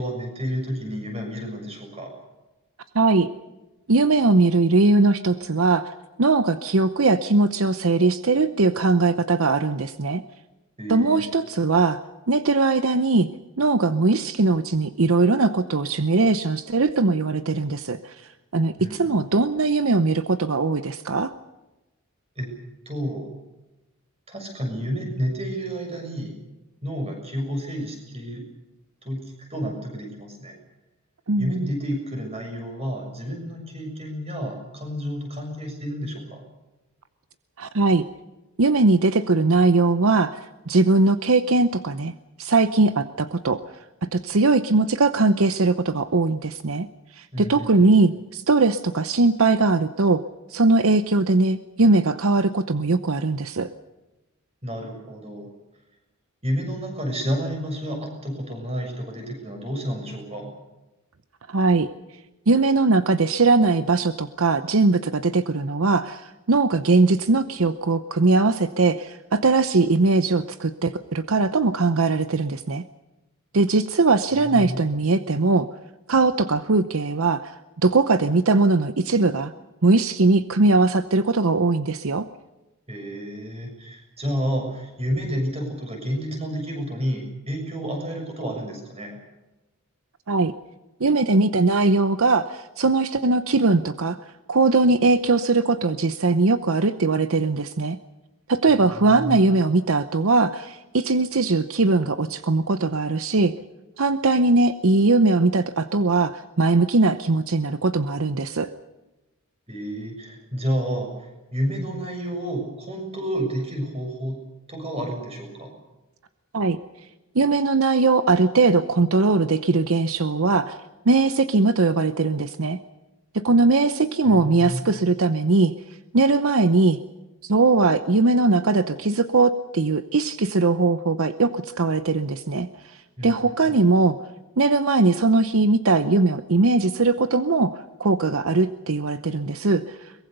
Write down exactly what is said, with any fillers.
は寝ている時に夢を見るのでしょうか？はい。夢を見る理由の一つは、脳が記憶や気持ちを整理してるっていう考え方があるんですね。えともう一ー、つは、寝てる間に脳が無意識のうちにいろいろなことをシミュレーションしてるとも言われてるんです。あの、いつもうん。どんな夢を見ることが多いですか？えっと、確かに夢寝ている間に脳が記憶を整理していると聞くと納得できますね。夢に出うん。てくる内容は自分の経験や感情と関係しているんでしょうか？はい。夢に出てくる内容は、自分の経験とかね、最近あったこと、あと強い気持ちが関係していることが多いんですね。で、うんうんう特ん。にストレスとか心配があると、その影響でね、夢が変わることもよくあるんです。なるほど。夢の中で知らない場所や会ったことのない人が出てくるのはどうしてなんでしょうか？はい。夢の中で知らない場所とか人物が出てくるのは、脳が現実の記憶を組み合わせて、新しいイメージを作ってくるからとも考えられてるんですね。で、実は知らない人に見えても、顔とか風景はどこかで見たものの一部が無意識に組み合わさっていることが多いんですよ。へえ。じゃあ、夢で見たことが現実の出来事に影響を与えることはあるんですかね？はい。夢で見た内容がその人の気分とか行動に影響することは実際によくあるって言われてるんですね。例えば不安なあ夢を見た後は、一日中気分が落ち込むことがあるし、反対にね、いい夢を見た後は前向きな気持ちになることもあるんです。あ、へえ。じゃあ、夢の内容をコントロールできる方法とかはあるんでしょうか？はい。夢の内容をある程度コントロールできる現象は、明晰夢と呼ばれてるんですね。で、この明晰うー夢を見やすくん。するために、寝る前に、今日は夢の中だと気づこうっていう意識する方法がよく使われてるんですね。うんうで、他にんうん。も、寝る前にその日見たい夢をイメージすることも効果があるって言われてるんです。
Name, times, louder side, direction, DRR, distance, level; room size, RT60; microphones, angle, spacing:
voice 1, 0.0-2.1 10.8-11.2 18.8-19.4 22.4-22.5 22.8-23.3 24.3-26.3 26.8-28.4 29.0-29.2 29.5-30.6 31.4-36.4 47.3-47.9 54.6-55.5 56.4-60.5 74.3-74.8 82.9-89.2 98.7-99.4 109.7-111.1 111.5-114.4 114.7-115.7 124.2-124.9 133.2-133.8, equal, 25° right, 3 dB, 6.8 m, -30 dB
voice 2, 2.9-3.3 3.9-5.9 6.2-10.2 10.9-12.0 12.3-13.3 13.6-21.3 31.3-31.7 37.6-38.0 38.6-42.1 42.4-43.6 44.1-46.9 47.1-50.2 50.5-53.7 61.5-61.9 62.5-72.8 73.5-75.7 76.1-77.5 77.8-79.5 79.8-82.2 90.3-90.5 91.0-94.2 94.5-98.0 98.5-103.5 104.0-108.7 116.5-116.8 117.3-120.8 121.1-122.8 123.3-125.7 126.1-127.0 127.4-132.7 133.2-134.2 134.6-140.1, right 3 dB, 70° right, 12 dB, 0.8 m, -20 dB
23.5 x 21.5 x 6.8 m, 1.0 s
head